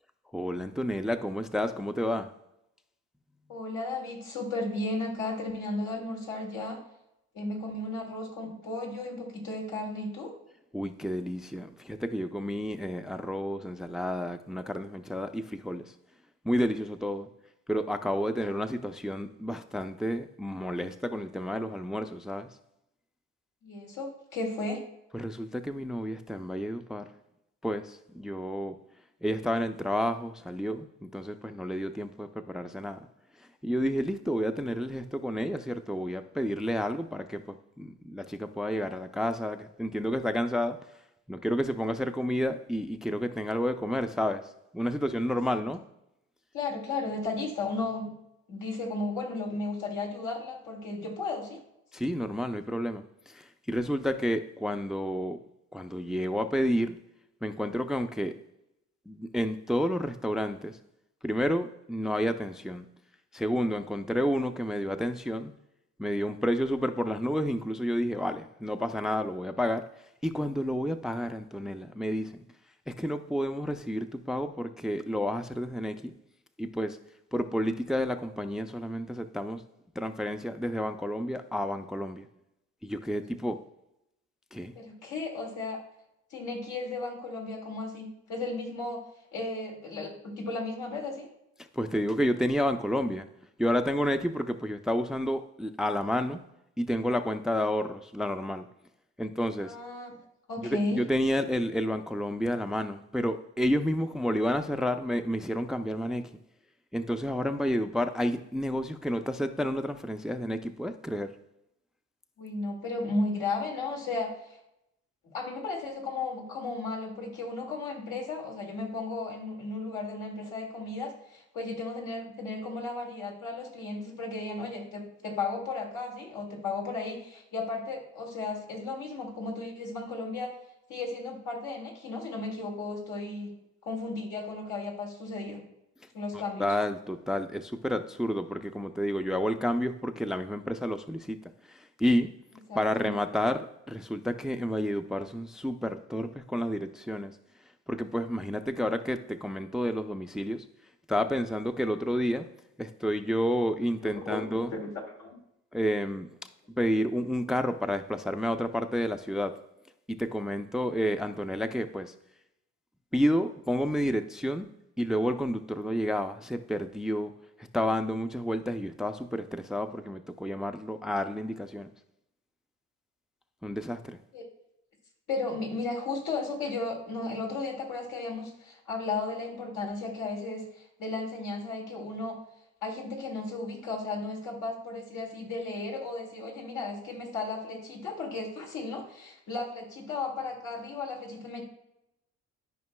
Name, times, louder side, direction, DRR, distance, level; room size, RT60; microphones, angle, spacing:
voice 1, 0.3-2.3 10.7-15.9 16.4-17.3 17.7-22.5 25.1-27.1 27.6-28.8 29.2-33.0 33.6-40.8 41.3-44.4 44.7-45.8 51.9-55.4 55.7-57.0 57.4-58.3 59.1-60.8 61.2-62.9 63.3-65.5 66.0-69.8 70.2-72.3 72.9-76.1 76.6-77.0 77.3-79.6 80.0-82.3 82.8-83.6 84.5-84.7 91.7-93.3 93.6-96.4 96.8-98.7 99.2-99.8 100.6-106.3 106.9-111.3 136.3-141.4 141.7-142.3 142.7-147.3 147.9-150.7 151.1-152.5 152.8-154.7 155.7-156.3 156.8-159.5 160.1-162.1 163.1-164.7 165.0-167.3 167.6-171.9 173.6-174.2, equal, ahead, 8 dB, 0.4 m, -30 dB
voice 2, 3.5-6.8 7.3-10.3 23.6-24.8 46.5-48.2 48.5-51.6 84.8-85.8 86.3-89.0 89.3-91.3 99.6-100.1 100.5-101.0 112.4-114.6 115.2-130.5 130.9-133.5 133.8-135.6 136.1-136.7 142.7-143.1 154.3-154.5 154.8-154.9 155.2-155.4 174.3-174.5 175.3-182.4 182.8-191.6, left 3 dB, 85° left, 0 dB, 2.0 m, -34 dB
12.5 x 5.2 x 2.2 m, 0.84 s
cardioid pair, 90°, 30 cm